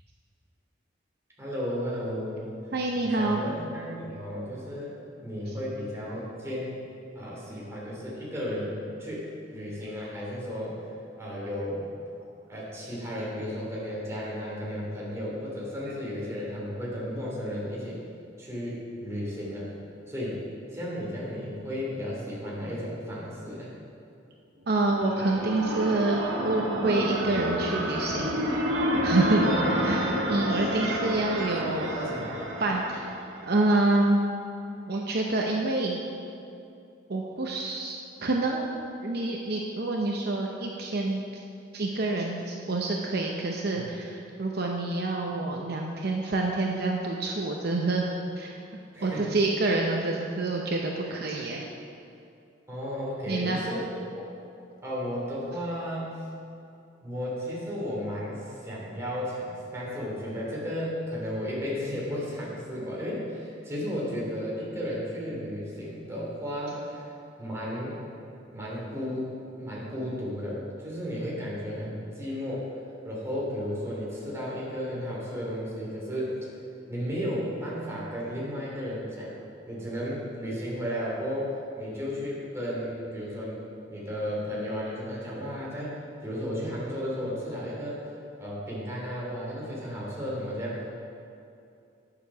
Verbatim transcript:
Hello，Hello，嗨，你好。想问看你哦，就是你会比较建啊、喜欢就是一个人去旅行啊，还是说呃有呃其他人，比如说跟你的家人啊，跟你的朋友，或者甚至是有一些人他们会跟陌生人一起去旅行的，所以像你这样，你会比较喜欢哪一种方式呢？呃，我肯定是不会一个人去旅行。嗯，一定是要有为什么？伴。嗯，我觉得，因为我不是可能你你，如果你说一天一个人，我是可以。可是嗯，如果你要我两天三天这样督促，我真是我自己一个人，我真是我觉得不可以耶。哦，OK，你呢？是我啊、我的话，我其实我蛮想要尝试，但是我觉得这个可能我一辈子也不会尝试过，因为其实我觉得一个人去旅行的话，蛮蛮孤蛮孤独的，就是你会感觉很寂寞。然后比如说你吃到一个很好吃的东西，可是你没有办法跟另外一个人讲。你只能旅行回来了过后，你就去跟，比如说你的朋友啊，你就跟他讲哇，在比如说我去杭州的时候，我吃了一个呃饼干啊，哇，那个非常好吃，什么这样。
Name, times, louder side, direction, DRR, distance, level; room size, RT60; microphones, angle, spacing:
voice 1, 1.4-2.6 3.0-4.9 5.2-6.8 7.1-10.8 11.1-11.8 12.5-18.0 18.4-19.7 20.1-20.4 20.7-23.7 29.4-29.9 31.9-32.3 43.7-43.9 48.9-49.3 51.0-51.2 52.7-54.3 54.8-56.2 57.0-67.0 67.4-68.0 68.5-69.3 69.6-72.7 73.0-76.5 76.9-79.4 79.6-83.6 83.9-88.0 88.4-90.9, equal, 15° right, -6 dB, 2.7 m, -34 dB
voice 2, 2.7-3.4 5.5-5.6 24.7-26.2 26.4-28.3 29.0-29.4 29.8-32.0 32.6-34.2 34.9-36.0 37.1-38.6 39.0-41.2 41.7-48.1 48.4-48.6 49.0-51.7 53.3-53.7, right 2 dB, 55° right, 0 dB, 0.7 m, -27 dB
sound 1, 24.7-33.5, equal, 75° right, 1.4 m, -29 dB
9.8 x 6.8 x 6.0 m, 2.6 s
head